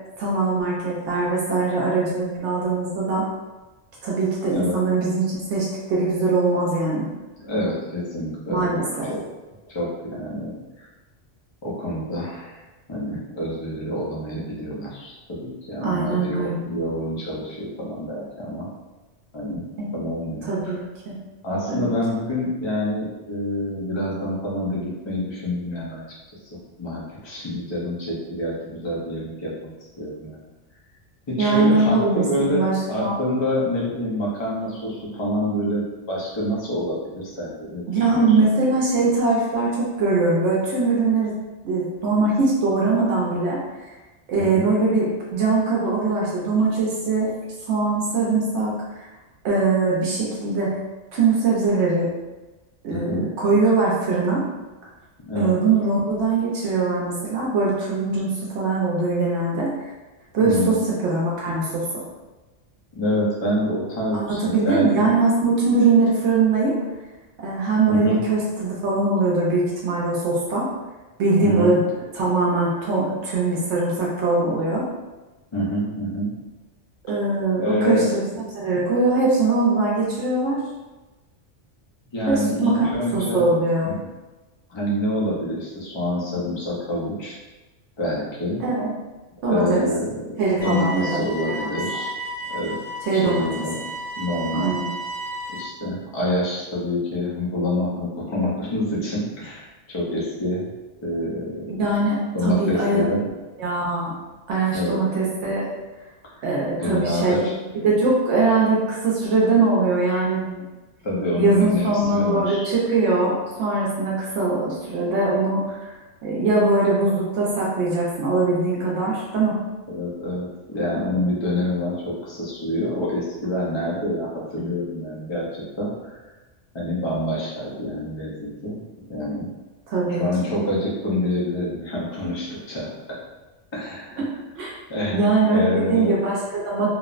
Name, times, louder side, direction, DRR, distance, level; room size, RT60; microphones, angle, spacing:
voice 1, 0.2-3.3 4.0-7.1 8.5-9.1 15.8-16.7 19.8-19.9 20.4-20.8 21.1-21.2 21.7-21.9 31.4-33.1 37.9-41.3 41.6-43.9 44.3-47.3 47.7-49.1 49.4-50.7 51.1-52.1 52.8-54.4 55.3-59.9 60.3-60.8 61.0-62.0 64.1-66.8 67.4-70.7 71.2-71.8 72.1-74.9 77.0-78.2 78.5-80.6 82.3-82.9 83.1-83.9 88.6-88.9 89.4-89.9 90.4-91.2 91.5-91.8 93.1-93.6 94.5-94.9 101.7-103.1 103.6-104.1 104.5-105.7 106.4-107.4 107.8-110.6 111.4-115.9 116.2-119.6 129.9-130.2 134.5-134.7 135.1-136.9, right 3 dB, 80° right, -4 dB, 0.9 m, -21 dB
voice 2, 7.4-8.8 9.1-9.2 9.7-10.9 11.6-12.6 12.9-18.7 19.3-19.6 19.9-20.5 21.4-26.0 26.8-29.7 30.0-30.4 31.3-38.4 44.4-44.7 52.9-53.2 55.3-55.5 60.4-60.8 62.9-65.1 67.9-68.2 71.4-71.8 75.5-76.3 77.6-78.1 82.1-83.5 83.8-83.9 84.7-87.4 88.0-88.6 89.4-90.1 90.6-92.1 92.5-92.8 93.1-93.8 94.2-94.7 95.5-100.7 101.0-101.7 102.3-103.2 104.7-105.0 106.8-107.4 111.0-112.6 119.9-126.1 126.7-128.8 129.1-129.5 130.2-132.9 133.7-134.3 134.9-135.2 135.5-136.1, left 1 dB, 30° left, -5 dB, 0.5 m, -27 dB
sound 1, 90.6-95.6, right 1 dB, 60° left, 0.8 m, -32 dB
3.0 x 2.0 x 2.4 m, 1.1 s
omnidirectional pair, 1.2 m